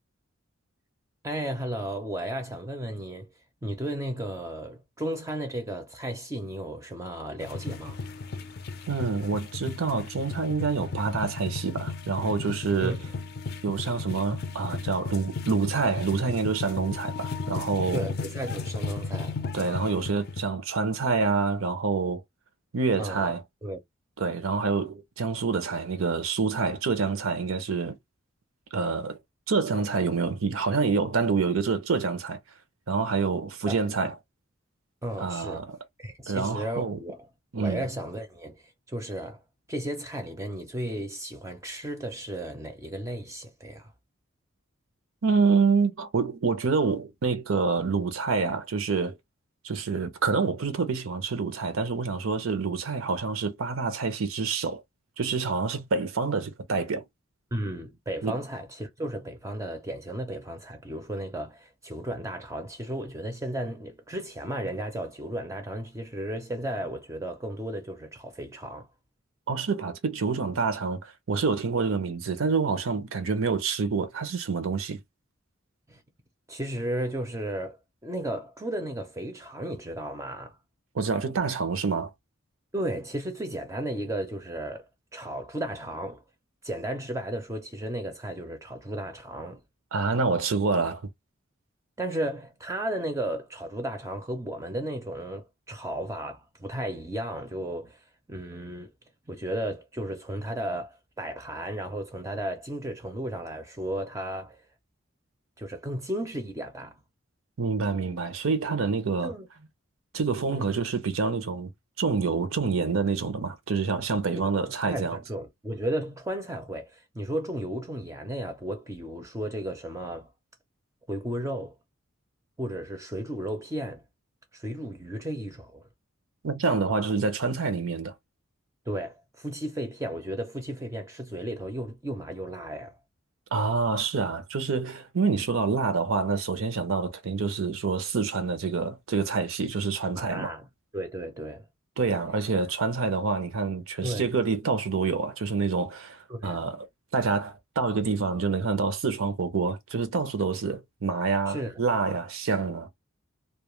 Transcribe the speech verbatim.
哎，Hello，我呀想问问你，你对那个中餐的这个菜系你有什么了解吗？嗯，我知道中餐应该有八大菜系吧，然后就是嗯，有像什么啊叫鲁鲁菜，鲁菜应该就是山东菜吧，然后对，鲁菜就是山东菜。对，然后有些像川菜呀、然后粤嗯，菜，对，对，然后还有江苏的菜，那个苏菜、浙江菜应该是，呃，浙江菜有没有？也好像也有，单独有一个浙浙江菜，然后还有福建哎，菜，嗯，是。啊、哎其然实后我我也嗯。想问你，就是这些菜里边，你最喜欢吃的是哪一个类型的呀？嗯，我我觉得我那个鲁菜呀、就是就是可能我不是特别喜欢吃鲁菜，但是我想说是鲁菜好像是八大菜系之首，就是好像是北方的这个代表。嗯，北方你菜其实就是北方的典型的北方菜，比如说那个九转大肠。其实我觉得现在那之前嘛，人家叫九转大肠，其实现在我觉得更多的就是炒肥肠。哦是吧？这个九转大肠我是有听过这个名字，但是我好像感觉没有吃过，它是什么东西？其实就是那个猪的那个肥肠，你知道吗？我知道，就大肠是吗？对，其实最简单的一个就是炒猪大肠。简单直白的说，其实那个菜就是炒猪大肠。啊，那我吃过了。但是它的那个炒猪大肠和我们的那种炒法不太一样，就嗯，我觉得就是从它的摆盘，然后从它的精致程度上来说，它就是更精致一点吧。明白明白，所以它的那个这个风格嗯，就是比较那种重油重盐的那种的嘛，就是像像北方的菜这样子。太不重，我觉得川菜会。你说重油重盐的呀，我比如说这个什么回锅肉，或者是水煮肉片、水煮鱼这一种。那这样的话，就是在川菜里面的。对，夫妻肺片，我觉得夫妻肺片吃嘴里头又又麻又辣呀。啊，是啊，就是因为你说到辣的话，那首先想到的肯定就是说四川的这个这个菜系，就是川菜嘛。啊，对对对对呀，而且川菜的话，你看全世界对各地到处都有啊，就是那种对，呃，大家到一个地方你就能看到四川火锅，就是到处都是麻呀、是辣呀、香啊。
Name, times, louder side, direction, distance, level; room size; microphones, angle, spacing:
voice 1, 1.2-3.3 3.6-8.0 12.8-13.0 17.9-19.4 23.0-23.3 23.6-23.8 33.7-33.9 35.0-35.7 36.0-37.3 37.6-39.4 39.7-43.9 57.5-68.9 75.9-76.0 76.5-80.6 82.7-86.2 86.6-89.6 92.0-98.9 99.3-104.6 105.6-107.0 109.2-109.5 110.5-110.8 114.3-114.5 114.9-120.3 121.1-121.7 122.6-124.0 124.5-125.9 128.9-133.0 140.1-140.7 140.9-141.7 144.0-144.3 146.3-146.7 151.5-151.8, right 1 dB, 15° right, 0.4 m, -34 dB
sound 1, 7.4-20.4, left 4 dB, 50° left, 0.4 m, -35 dB
voice 2, 8.9-12.9 13.6-18.1 19.5-22.2 22.7-23.4 24.2-28.0 28.7-29.2 29.5-32.4 32.9-34.1 35.2-35.8 36.3-37.0 37.5-37.8 45.2-49.1 49.6-54.8 55.2-57.0 58.2-58.4 69.5-75.0 80.9-82.1 89.9-91.0 107.6-109.3 110.1-111.7 112.0-115.2 126.4-128.1 133.5-140.5 142.0-146.9 147.1-152.9, right 4 dB, 80° right, 0.6 m, -27 dB
2.3 x 2.2 x 3.0 m
head